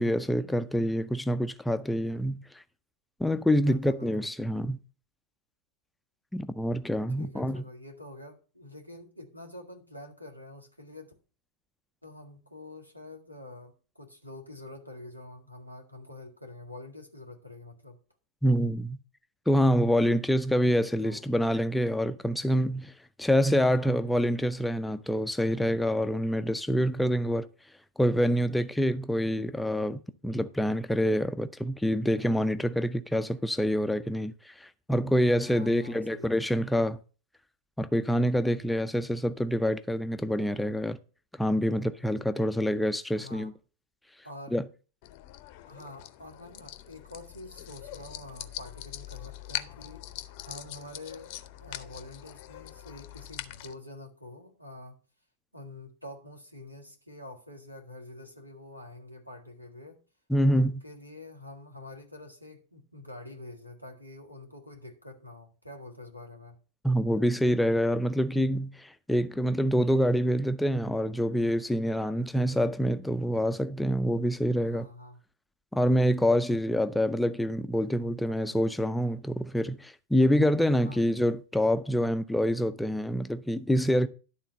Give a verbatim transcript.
कि ऐसे करते ही है, कुछ ना कुछ खाते ही हैं, मतलब कुछ दिक्कत नहीं उससे। हाँ, और क्या। और चलो भाई ये तो हो गया। लेकिन इतना जो अपन प्लान कर रहे हैं उसके लिए तो, तो हमको शायद अ, कुछ लोगों की ज़रूरत पड़ेगी जो हम हमको हेल्प करेंगे, वॉलंटियर्स की ज़रूरत पड़ेगी मतलब। हम्म तो हाँ, वॉलेंटियर्स का भी ऐसे लिस्ट बना लेंगे, और कम से कम छः से आठ वॉलेंटियर्स रहे ना तो सही रहेगा, और उनमें डिस्ट्रीब्यूट कर देंगे वर्क। कोई वेन्यू देखे, कोई अ, मतलब प्लान करे, मतलब कि देखे मॉनिटर करे कि क्या सब कुछ सही हो रहा है कि नहीं, और कोई ऐसे हाँ देख ले हाँ सही है। डेकोरेशन का, और कोई खाने का देख ले, ऐसे ऐसे सब तो डिवाइड कर देंगे तो बढ़िया रहेगा यार। काम भी मतलब कि हल्का थोड़ा सा लगेगा, स्ट्रेस नहीं हाँ और होगा। हाँ और मैं ना एक और चीज़ सोच रहा हूँ पार्टी के दिन कर सकते हैं कि हम हमारे वॉलेंटियर्स में से किसी दो जनों को अ, उन टॉप मोस्ट सीनियर्स के ऑफिस या घर जिधर से भी वो आएंगे पार्टी के लिए, हम्म हम्म उनके लिए हम हमारी तरफ से एक गाड़ी भेज दें ताकि उनको कोई दिक्कत ना हो। क्या बोलते हैं इस बारे में? हाँ, वो भी सही रहेगा यार, मतलब कि एक मतलब दो दो गाड़ी भेज देते हैं, और जो भी सीनियर आना चाहें साथ में तो वो आ सकते हैं, वो भी सही रहेगा। हाँ हाँ और मैं एक और चीज़ याद है, मतलब कि बोलते बोलते मैं सोच रहा हूँ, तो फिर ये भी करते हैं ना हाँ कि जो टॉप जो एम्प्लॉयज़ होते हैं, मतलब कि इस ईयर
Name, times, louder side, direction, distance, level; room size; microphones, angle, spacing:
voice 1, 0.0-2.4 3.2-4.8 6.3-7.6 18.4-19.0 19.5-22.9 23.2-27.5 28.0-37.0 37.8-41.0 41.4-43.5 44.5-44.6 60.3-60.7 66.8-74.9 75.7-84.1, equal, 5° left, 0.5 m, -26 dB
voice 2, 3.5-4.3 7.2-11.1 12.0-18.0 21.0-21.2 23.6-24.1 29.2-29.5 35.2-36.4 43.1-43.5 44.2-44.6 45.6-50.0 50.4-51.3 51.6-55.0 55.5-60.0 60.5-66.6 74.6-75.2 78.3-78.6 80.8-81.0, left 2 dB, 90° right, 1.7 m, -46 dB
sound 1, 45.0-53.7, left 14 dB, 45° left, 0.7 m, -42 dB
11.5 x 3.9 x 6.4 m
figure-of-eight pair, 90°, 0 cm